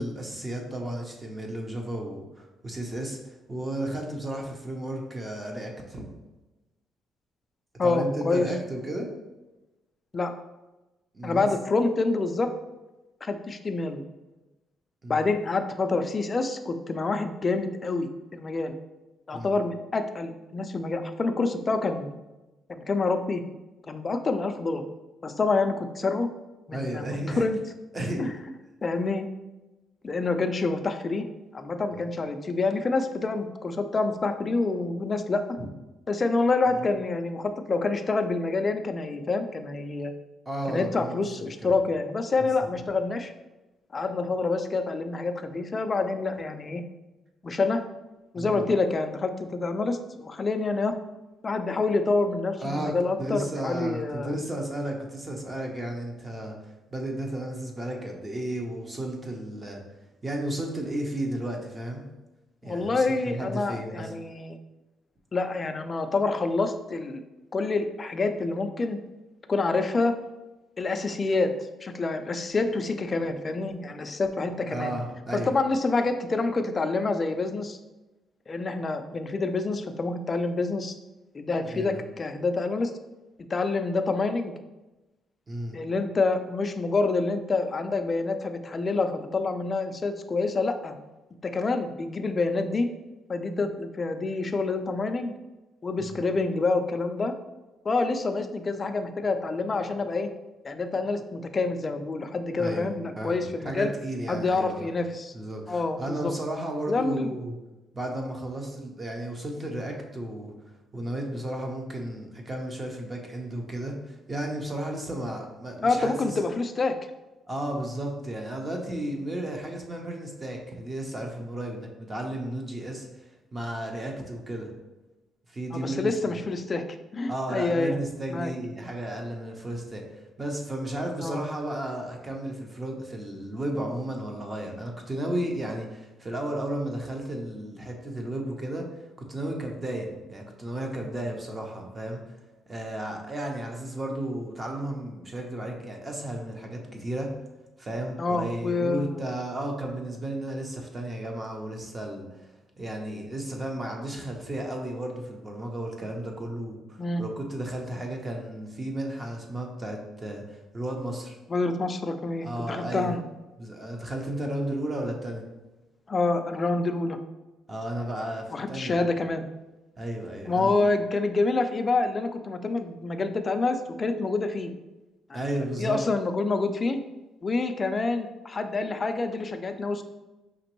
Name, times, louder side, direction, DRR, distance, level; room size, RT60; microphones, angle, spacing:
voice 1, 0.0-3.2 3.5-6.1 7.8-9.1 11.1-11.5 15.0-15.3 19.3-19.6 26.7-27.5 27.9-28.3 35.6-35.7 40.5-41.7 48.4-48.7 52.6-52.9 53.2-59.8 60.2-62.1 62.6-64.1 74.7-75.5 81.7-82.0 85.5-85.8 96.0-96.2 102.6-102.9 103.2-104.9 105.3-107.6 107.9-110.5 110.9-116.3 117.5-123.1 123.5-124.7 125.5-126.4 127.3-142.2 142.7-147.3 147.8-152.5 152.8-161.3 162.4-163.2 163.6-165.4 167.7-169.0 170.0-170.9 175.3-176.0, right 1 dB, 20° right, 1 dB, 0.6 m, -33 dB
voice 2, 7.8-8.5 10.1-10.3 11.2-12.5 13.2-14.0 15.1-18.7 19.3-22.1 22.7-23.4 23.9-24.8 25.2-26.3 26.7-27.6 28.2-28.3 28.8-29.3 30.0-31.3 31.5-35.6 36.1-40.1 40.7-43.3 43.9-46.8 47.4-47.8 48.3-50.9 51.4-54.3 62.6-64.6 65.3-67.2 67.5-69.0 69.5-70.2 70.8-74.9 75.3-77.8 78.5-81.0 81.3-82.9 83.5-84.5 85.7-91.0 91.4-92.9 93.3-95.3 95.8-97.3 97.8-100.3 100.6-103.9 104.3-105.3 105.7-106.3 106.9-107.3 115.8-117.0 125.7-126.8 127.1-128.0 128.3-128.5 131.2-131.4 148.2-149.2 157.0-157.2 161.5-163.2 166.1-167.2 168.5-169.5 170.5-174.7 175.3-175.4 175.8-177.0 177.4-180.0, left 3 dB, 25° left, 7 dB, 0.3 m, -27 dB
5.1 x 2.9 x 3.0 m, 1.1 s
cardioid pair, 140°, 0 cm